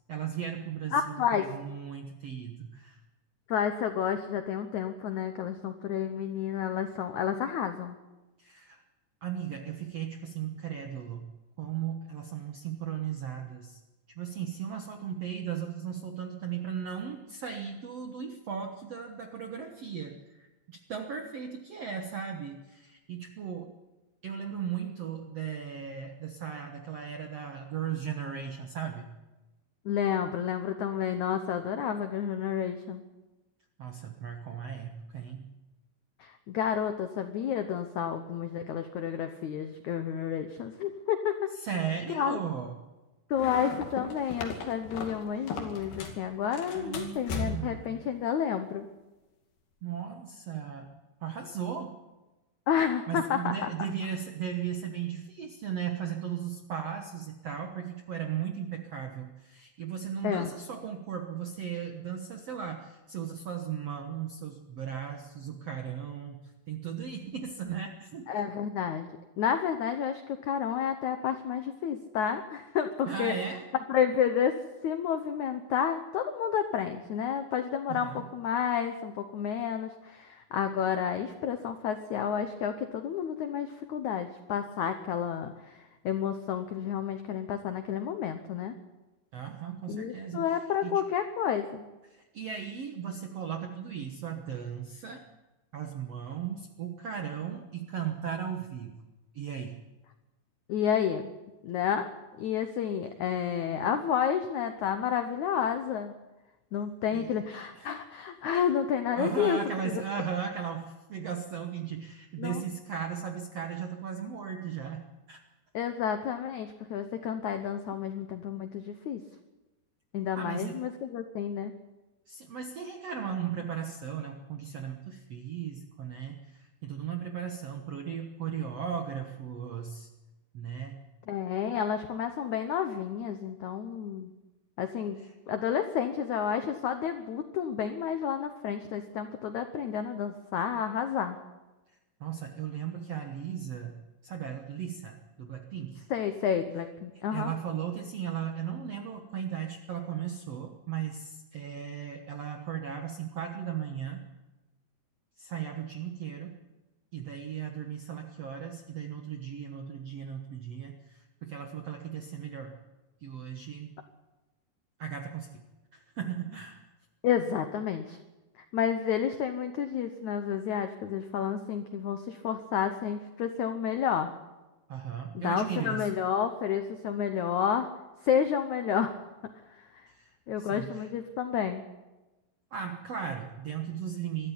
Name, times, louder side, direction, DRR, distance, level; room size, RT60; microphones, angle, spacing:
voice 1, 0.1-3.0 8.4-8.8 9.2-11.2 11.6-13.8 14.1-23.7 24.2-29.1 33.8-35.5 41.5-42.7 46.7-48.0 49.8-52.0 53.1-68.3 73.0-73.7 77.9-78.3 89.3-91.0 92.1-95.2 95.7-99.0 99.3-99.8 107.1-107.4 107.7-108.0 109.2-115.4 120.3-120.9 122.3-130.1 130.5-131.0 135.2-135.3 142.2-146.0 147.3-154.2 155.4-156.6 157.1-162.8 163.2-163.9 165.0-165.6 165.9-166.8 174.9-176.1 180.1-181.1 182.7-184.5, right 8 dB, 70° right, 5 dB, 1.5 m, -37 dB
voice 2, 0.9-1.5 3.5-7.9 29.8-33.0 36.2-41.5 42.1-42.4 43.3-48.8 52.7-53.7 60.2-60.5 68.3-69.1 69.4-73.3 73.9-88.7 89.9-91.8 100.7-101.3 101.6-102.1 102.4-106.1 106.7-109.6 109.8-110.0 112.4-112.6 115.7-119.2 120.1-121.7 131.3-134.3 134.8-135.2 135.5-141.4 146.1-147.5 167.2-168.2 168.7-174.3 175.3-177.9 178.2-179.2 179.8-180.1 180.5-181.8, left 8 dB, 85° left, 8 dB, 1.7 m, -30 dB
sound 1, 43.3-46.2 46.5-47.8, left 4 dB, 65° left, 4.3 m, -37 dB
23.0 x 13.5 x 9.9 m, 1.1 s
omnidirectional pair, 4.9 m